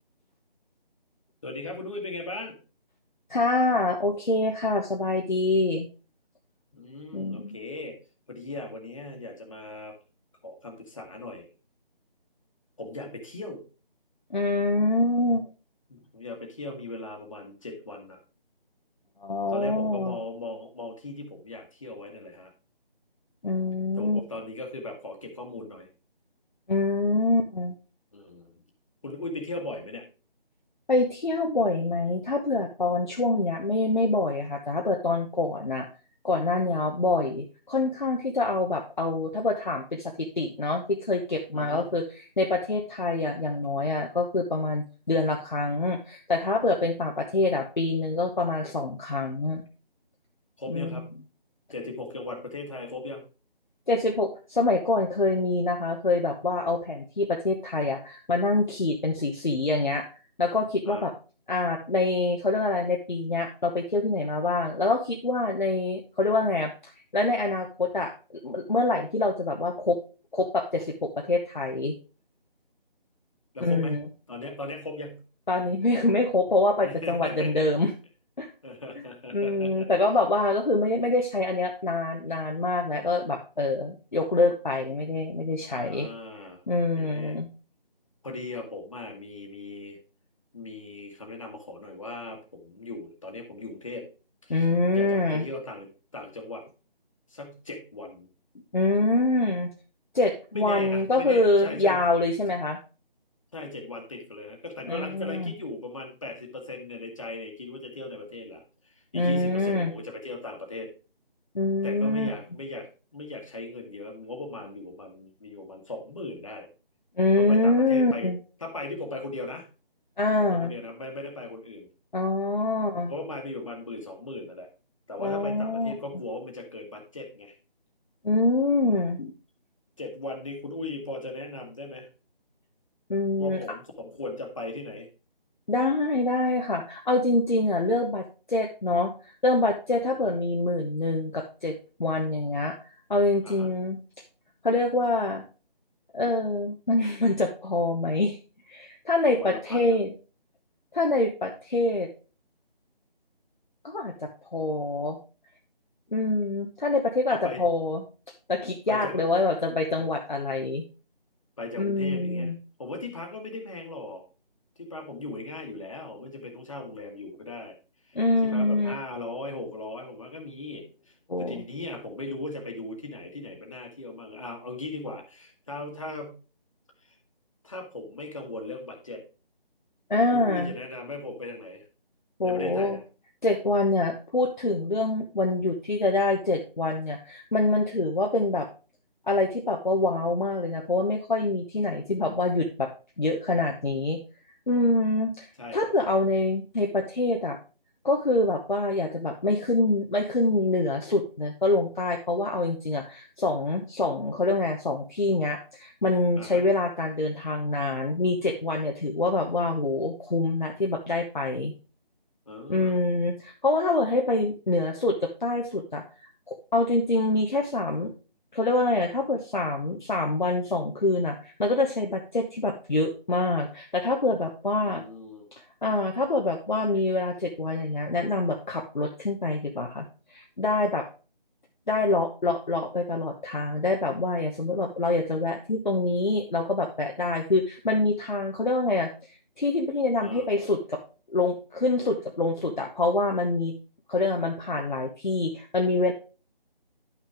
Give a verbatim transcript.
สวัสดีครับคุณอุ้ยเป็นไงบ้างค่ะโอเคค่ะสบายดีอืมอืมโอเคพอดีอ่ะวันนี้อยากจะมาขอคำปรึกษาหน่อยผมอยากไปเที่ยวอืมผมอยากไปเที่ยวมีเวลาประมาณเจ็ดวันนะอ๋อตอนแรกผมก็มองมองมองที่ที่ผมอยากเที่ยวไว้นั่นแหละฮะอืแต่ผมตอนมนี้ก็คือแบบขอเก็บข้อมูลหน่อยอืมอืมคุณอุ้ยไปเที่ยวบ่อยไหมเนี่ยไปเที่ยวบ่อยไหมถ้าเผื่อตอนช่วงเนี้ยไม่ไม่บ่อยอะค่ะแต่ถ้าเผื่อตอนก่อนนะก่อนหน้านี้บ่อยค่อนข้างที่จะเอาแบบเอาถ้าเผื่อถามเป็นสถิติเนาะที่เคยเก็บอือฮึมาก็คือในประเทศไทยอะอย่างน้อยอะก็คือประมาณเดือนละครั้งแต่ถ้าเผื่อเป็นต่างประเทศอะปีหนึ่งก็ประมาณสองครั้งอืม ครบยังครับเจ็ดสิบหกจังหวัดประเทศไทยครบยังเจ็ดสิบหกสมัยก่อนเคยมีนะคะเคยแบบว่าเอาแผนที่ประเทศไทยอ่ะมานั่งขีดเป็นสีๆอย่างเงี้ยแล้วก็คิดว่าแบบอ่าอ่าในเขาเรียกว่าอะไรในปีเนี้ยเราไปเที่ยวที่ไหนมาบ้างแล้วก็คิดว่าในเขาเรียกว่าไงอะแล้วในอนาคตอ่ะเมื่อไหร่ที่เราจะแบบว่าครบครบแบบเจ็ดสิบหกประเทศไทยอืแล้วครบไหมมตอนเนี้ยตอนเนี้ยครบยัง ตอนนี้ไม่ไม่ครบเพราะว่าไปแต่จังหวัดเดิมๆ อืมแต่ก็แบบว่าก็คือไม่ได้ไม่ได้ใช้อันเนี้ยนานนานมากแล้วก็แบบเออยกเลิกไปไม่ได้ไม่ได้ใช้อ่าอืม เห็นไหมพอดีอะผมอะมีมีมีคำแนะนำมาขอหน่อยว่าผมอยู่ตอนนี้ผมอยู่กรุงเทพอือยากจะไปเที่ยวมต่างต่างจังหวัดสักเจ็ดวันอืมเจ็ดวันไม่แน่นะก็คือไม่แน่ใช่ใช่ยาวเลยใช่ไหมคะใช่เจ็ดวันติดกันเลยนะก็แต่อืกำลังกำลังคิดอยู่มประมาณแปดสิบเปอร์เซ็นต์เนี่ยในใจเนี่ยคิดว่าจะเที่ยวในประเทศละอือีกยี่สิบเปอร์เซ็นต์เนี่ยผมมจะไปเที่ยวต่างประเทศอืแต่ก็ไม่อยากมไม่อยากไม่อยากใช้เงินเยอะงบประมาณอยู่ประมาณมีประมาณสองหมื่นได้อืก็ไปต่างประเทศไปมถ้าไปที่ผมไปคนเดียวนะ อ่ผมไปคนเดียวานะไม่ไม่ได้ไปคนอื่นอ๋อเพราะว่ามันมีอยู่ประมาณหมื่นสองหมื่นนั่นแหละแต่อ๋ว่าถ้าไปต่างประเทอศก็กลัวว่ามันจะเกินบัดเจ็ตไงอืมเจ็ดวันนี้คุณอุ้ยพอจะแนะนำได้ไหมอืว่าผมม สมควรจะไปที่ไหนได้ได้ค่ะเอาจริงๆอ่ะเรื่องบัดเจ็ตเนาะเรื่องบัดเจ็ตถ้าเกิดมีหมื่นหนึ่งกับเจ็ดวันอย่างเงี้ยเอาจริงอ่าฮะๆเขาเรียกว่าเออมันมันจะพอไหมถ้าในปวันระเทละพันอ่ะศถ้าในประเทศก็อาจจะพออืมถ้าในประเทศก็เอาไปอาจจะพอแต่คิดยากไปจากเลยว่าเราจะไปจังหวัดอะไรไปจาอืกกรุงเทพอย่างเงี้ยมผมว่าที่พักก็ไม่ได้แพงหรอกที่พักผมอยู่ง่ายๆอยู่แล้วไม่จำเป็นต้องเช่าโรงแรมอยู่ก็ได้อืที่พักแบบห้ามร้อยหกร้อยผมว่าก็มีโอ้แต่ทีนี้อ่ะผมไม่รู้ว่าจะไปดูที่ไหนที่ไหนมันน่าเที่ยวมากอ่ะเอางี้ดีกว่าถ้าถ้า ถ้าผมไม่กังวลเรื่องบัดเจ็ตอ่คุณอุ้ยจะา แนะนำให้ผมไปทางไหนโในประเทศไทยหเจ็ดวันเนี่ยพูดถึงเรื่องวันหยุดที่จะได้เจ็ดวันเนี่ยมันมันถือว่าเป็นแบบอะไรที่แบบว่าว้าวมากเลยนะเพราะว่าไม่ค่อยมีที่ไหนที่แบบว่าหยุดแบบเยอะขนาดนี้อืมใช่ถ้าเผื่อเอาในในประเทศอ่ะก็คือแบบว่าอยากจะแบบไม่ขึ้นไม่ขึ้นเหนือสุดนะก็ลงใต้เพราะว่าเอาจริงๆอ่ะสองสองเขาเรียกไงสองที่เนี้ยมันใช้อ่าฮะเวลาการเดินทางนานมีเจ็ดวันเนี่ยถือว่าแบบว่าโหคุ้มนะที่แบบได้ไป อ่อืมาเพราะว่าถ้าเกิดให้ไปเหนือสุดกับใต้สุดอะเอาจริงๆมีแค่สามเขาเรียกว่าไงอะถ้าเปิดสามสามวันสองคืนอะมันก็จะใช้บัดเจ็ตที่แบบเยอะมากแต่ถ้าเผื่อแบบว่าอืมอ่าถ้าเผื่อแบบว่ามีเวลาเจ็ดวันอย่างเงี้ยแนะนำแบบขับรถขึ้นไปดีกว่าค่ะได้แบบได้เลาะเลาะเลาะไปตลอดทางได้แบบว่าอย่างสมมติแบบเราอยากจะแวะที่ตรงนี้เราก็แบบแวะได้คือมันมีทางเขาเรียกว่าไงอะ ที่ที่พี่แนะอ่านำให้ไปสุดกับลงขึ้นสุดกับลงสุดอะเพราะว่ามันมีเขาเรียกว่ามันผ่านหลายที่มันมีเว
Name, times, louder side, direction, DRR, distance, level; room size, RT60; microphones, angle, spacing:
voice 1, 1.4-2.6 6.7-8.0 8.3-10.0 10.4-11.5 12.8-13.6 15.9-18.2 19.5-22.5 23.9-25.9 28.1-28.6 29.0-30.0 41.5-41.9 50.6-51.1 51.7-53.2 60.9-61.1 73.5-75.3 76.8-77.7 78.6-79.9 85.7-86.6 87.0-87.4 88.2-90.0 90.5-94.1 94.4-96.6 97.3-98.3 100.5-102.0 103.5-110.9 111.8-116.7 117.4-118.3 118.6-119.7 120.5-121.9 123.1-124.7 125.1-127.5 130.0-132.1 133.4-135.1 140.0-140.4 143.4-143.8 149.3-150.0 157.3-157.6 158.9-159.2 160.0-160.1 161.6-162.5 162.8-164.2 164.8-167.8 168.1-168.2 168.4-176.4 177.6-179.2 180.3-181.8 182.4-183.0 195.6-195.9 206.4-206.7 212.5-212.9 224.8-225.5 240.2-240.5, left 2 dB, 35° left, 2 dB, 1.7 m, -38 dB
voice 2, 3.3-5.9 7.1-7.6 14.3-15.4 19.2-20.2 23.4-24.2 26.7-27.7 30.9-35.9 36.2-42.0 42.4-49.6 50.7-51.0 53.9-60.0 60.4-61.1 61.5-68.1 68.4-70.0 70.3-72.0 73.6-74.0 75.5-77.9 78.4-78.5 79.3-86.1 86.7-87.5 94.5-95.5 98.7-99.7 100.1-102.8 104.9-105.5 109.1-109.9 111.5-112.3 117.2-118.4 120.2-120.7 122.1-123.1 125.2-125.9 128.2-129.3 133.1-133.6 135.7-139.1 139.4-141.7 142.0-142.7 143.1-144.0 144.6-145.4 146.1-148.4 148.7-150.1 150.9-152.1 153.8-155.2 156.1-158.0 158.5-160.9 161.8-162.6 168.1-168.9 171.3-171.5 180.1-180.7 182.4-183.0 183.4-188.7 189.3-192.9 193.2-194.2 194.7-197.6 198.0-211.7 212.7-218.1 218.5-225.0 225.5-230.0 230.3-231.1 231.9-239.1 239.6-241.0 241.3-243.8 244.1-246.1, left 2 dB, 50° left, 2 dB, 1.1 m, -25 dB
11.0 x 5.9 x 3.5 m, 0.34 s
figure-of-eight pair, 160°, 30 cm